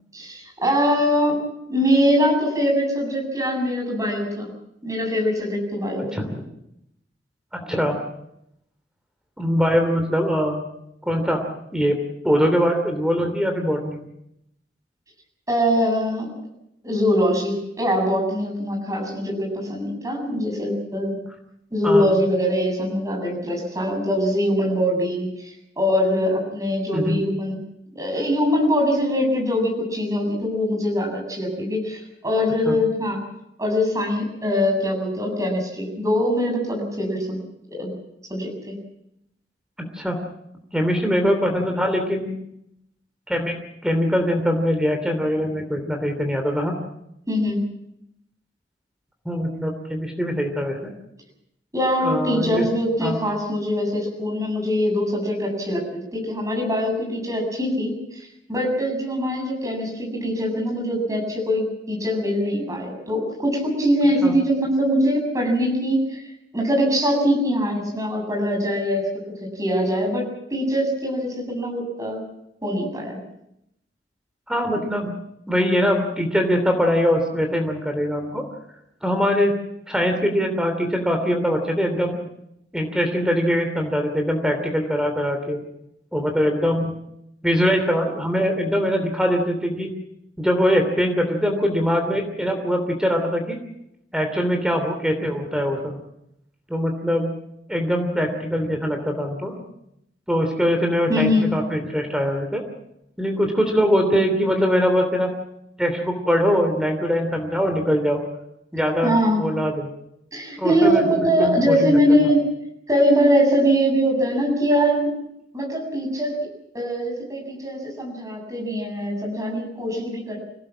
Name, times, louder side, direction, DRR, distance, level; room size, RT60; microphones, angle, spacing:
voice 1, 0.1-4.5 4.8-6.2 15.5-16.3 16.8-21.2 21.7-27.6 27.9-33.2 33.6-37.4 37.7-37.9 38.3-38.7 47.3-47.6 51.7-66.2 66.5-69.0 69.6-70.2 70.5-72.2 72.6-73.2 101.1-101.5 109.0-109.4 110.3-112.4 112.9-115.2 115.5-116.3 116.7-120.5, equal, 20° right, 1 dB, 7.9 m, -22 dB
voice 2, 6.1-6.4 7.5-8.0 9.4-10.6 11.0-11.4 11.7-14.0 21.8-22.1 26.9-27.2 32.6-32.8 39.8-40.2 40.7-42.4 43.3-46.7 49.2-50.9 52.0-52.7 53.0-53.2 64.2-64.3 74.5-75.1 75.5-78.4 79.0-79.6 79.9-82.2 82.7-85.6 86.1-87.0 87.4-89.9 90.4-93.6 94.1-96.0 96.7-97.3 97.7-99.6 100.3-102.6 103.2-105.3 105.8-108.2 108.7-109.9 110.6-112.0, equal, 5° right, 4 dB, 3.0 m, -22 dB
26.0 x 18.0 x 7.5 m, 0.80 s
head